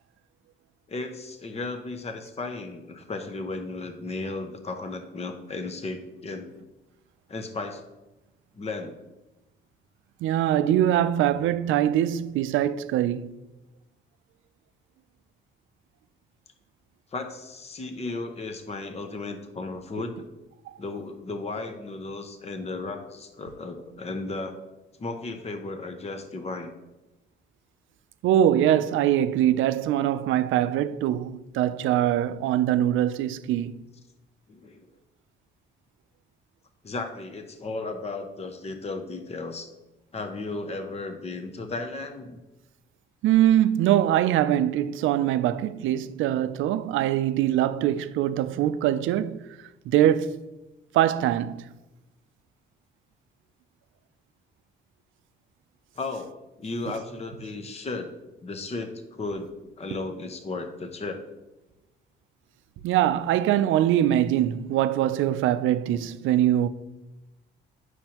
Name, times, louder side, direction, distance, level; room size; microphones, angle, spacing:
voice 1, 0.9-6.5 7.3-7.8 8.5-8.9 17.1-20.3 20.8-24.6 25.0-26.7 34.5-34.9 36.8-39.7 40.1-42.4 56.0-58.1 58.4-59.5 59.8-61.2, left 3 dB, 30° left, 0.9 m, -35 dB
voice 2, 10.2-13.4 28.2-33.7 43.2-49.4 49.9-50.4 50.9-51.6 62.8-66.7, right 11 dB, 80° right, 0.4 m, -23 dB
8.8 x 6.4 x 2.9 m
cardioid pair, 90°, 20 cm